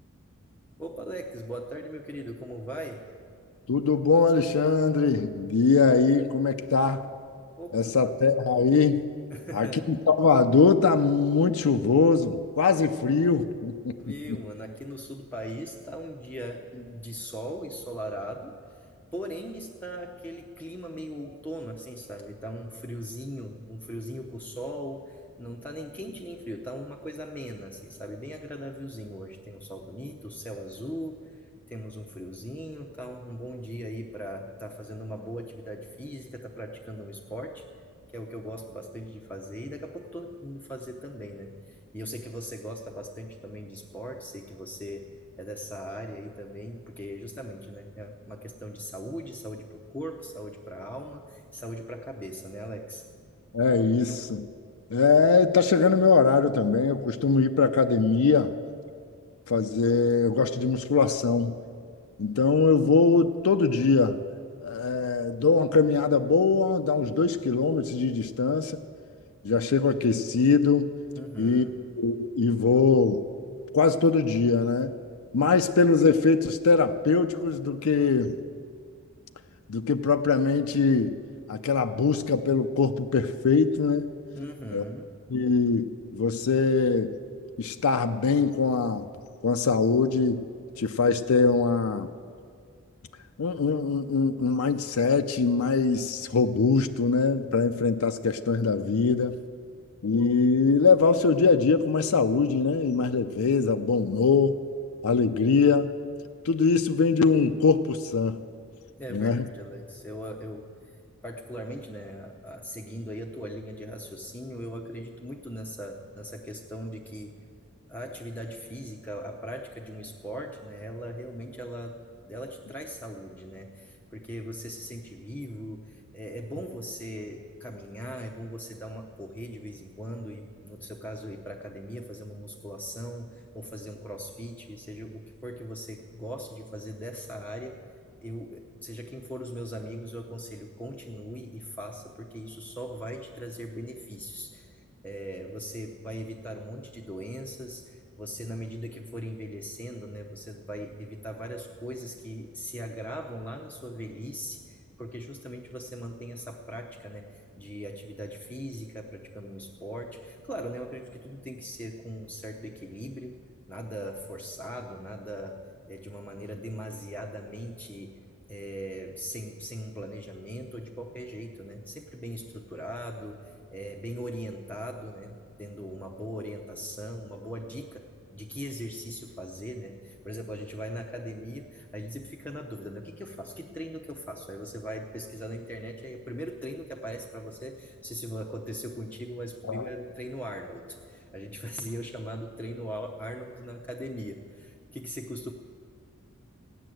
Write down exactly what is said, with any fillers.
Opa, Alex, boa tarde, meu querido. Como vai? Tudo bom, Alexandre? E aí, como é que tá Ô, essa terra aí? Aqui em Salvador tá muito chuvoso, quase frio. Viu, mano, aqui no sul do país tá um dia de sol ensolarado, porém está aquele clima meio outono, assim, sabe? Tá um friozinho, um friozinho com sol, não tá nem quente nem frio, tá uma coisa amena, assim, sabe? Bem agradávelzinho hoje. Tem um sol bonito, o céu azul, temos um friozinho, tá um bom dia aí para estar fazendo uma boa atividade física, tá praticando um esporte, que é o que eu gosto bastante de fazer, e daqui a pouco tô indo fazer também, né? E eu sei que você gosta bastante também de esporte, sei que você é dessa área aí também, porque justamente, né, é uma questão de saúde, saúde para o corpo, saúde para a alma, saúde para a cabeça, né, Alex? É isso. É, tá chegando meu horário também. Eu costumo ir para academia fazer. Eu gosto de musculação, então eu vou todo dia. É, dou uma caminhada boa, dá uns dois quilômetros de distância. Já chego aquecido Uhum. e, e vou quase todo dia, né? Mais pelos efeitos terapêuticos do que do que propriamente aquela busca pelo corpo perfeito, né? Uhum. E você estar bem com a, com a saúde te faz ter uma, um, um, um um mindset mais robusto, né? Para enfrentar as questões da vida e levar o seu dia a dia com mais saúde, né? E mais leveza, bom humor, alegria. Tudo isso vem de um corpo sã, É verdade, né? Alex. Eu, eu particularmente, né, a- a- seguindo aí a tua linha de raciocínio, eu acredito muito nessa, nessa questão de que a atividade física, a prática de um esporte, né, ela realmente ela, ela te traz saúde, né? Porque você se sente vivo, é, é bom você caminhar, é bom você dar uma correr de vez em quando, e no seu caso ir para academia, fazer uma musculação ou fazer um crossfit, seja o que for que você goste de fazer dessa área, eu, seja quem for os meus amigos, eu aconselho continue e faça, porque isso só vai te trazer benefícios. É, você vai evitar um monte de doenças, você na medida que for envelhecendo, né, você vai evitar várias coisas que se agravam lá na sua velhice, porque justamente você mantém essa prática, né, de atividade física, praticando um esporte. Claro, né, eu acredito que tudo tem que ser com um certo equilíbrio, nada forçado, nada é, de uma maneira demasiadamente é, sem, sem um planejamento ou de qualquer jeito, né? Sempre bem estruturado, é, bem orientado, né? Tendo uma boa orientação, uma boa dica de que exercício fazer, né? Por exemplo, a gente vai na academia, a gente sempre fica na dúvida, né? O que que eu faço? Que treino que eu faço? Aí você vai pesquisar na internet, aí o primeiro treino que aparece para você, não sei se aconteceu contigo, mas comigo é o treino Arnold. A gente fazia o chamado treino Arnold na academia. O que que você costuma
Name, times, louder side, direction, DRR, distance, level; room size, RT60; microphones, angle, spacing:
voice 1, 0.8-3.0 7.6-8.2 9.3-9.9 14.0-18.5 19.1-31.4 31.7-37.7 38.1-45.1 45.4-53.0 71.2-71.8 84.3-85.0 109.0-110.7 111.2-117.3 117.9-122.0 122.2-137.8 138.2-163.3 163.7-165.6 165.9-168.2 168.5-178.1 178.3-195.5, equal, 5° left, 2 dB, 0.7 m, -39 dB
voice 2, 3.7-7.0 7.7-9.1 9.5-13.9 14.3-14.4 53.5-54.5 54.9-58.5 59.5-61.5 62.2-64.2 64.6-68.8 69.4-70.9 71.4-71.6 72.0-73.2 73.7-74.9 75.3-78.4 79.7-81.1 81.5-84.1 84.7-84.8 85.3-87.1 87.6-89.1 89.4-90.4 90.8-92.1 93.4-99.4 100.0-104.6 105.0-105.9 106.5-108.4 109.1-109.4 189.7-189.9, left 5 dB, 80° left, 8 dB, 0.5 m, -22 dB
15.0 x 9.9 x 7.7 m, 2.2 s
head